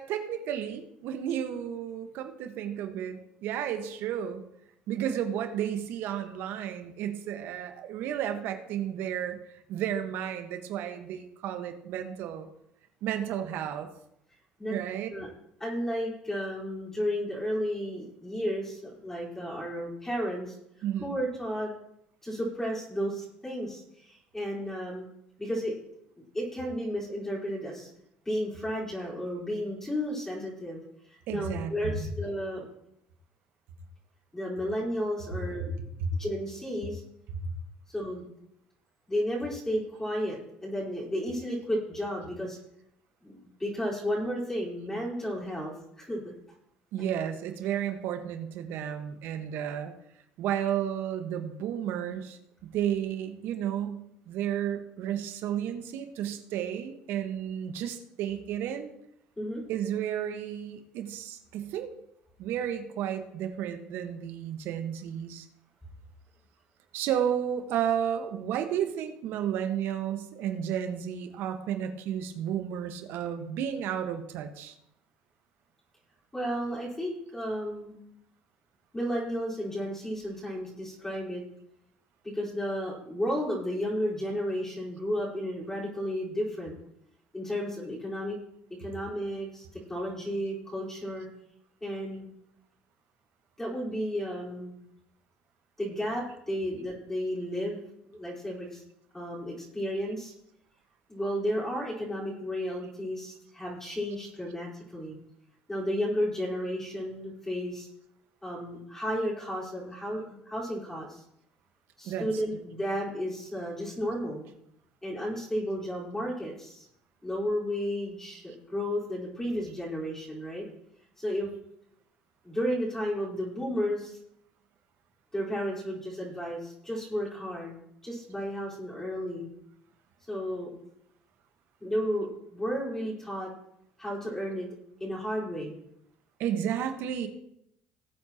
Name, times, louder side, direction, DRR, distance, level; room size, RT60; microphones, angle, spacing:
voice 1, 0.0-4.4 4.9-9.4 9.7-12.5 13.0-13.9 14.7-15.1 20.8-21.1 31.3-32.1 36.0-36.1 37.3-37.4 46.9-49.9 50.4-58.9 59.7-61.9 62.4-65.5 66.9-74.7 112.0-112.3 136.4-137.3, right 9 dB, 70° right, 7 dB, 1.4 m, -32 dB
voice 2, 15.6-21.7 22.2-25.1 25.4-25.8 26.3-27.9 28.2-30.8 31.1-32.7 34.3-35.7 36.2-37.0 37.9-38.2 39.1-42.6 43.2-46.3 59.4-59.6 76.3-78.0 78.9-81.4 82.2-86.7 87.3-88.4 88.8-91.3 91.8-92.3 93.6-94.8 95.8-97.8 98.0-98.8 99.1-100.3 101.1-105.2 105.7-107.9 108.4-111.2 112.0-114.5 115.0-116.9 117.2-120.7 121.2-121.5 122.4-124.2 125.3-127.8 128.0-129.5 130.3-130.7 131.8-133.5 134.0-134.7 135.0-135.8, equal, 10° left, -6 dB, 4.4 m, -33 dB
19.5 x 8.3 x 3.0 m, 0.78 s
supercardioid pair, 90°, 4 cm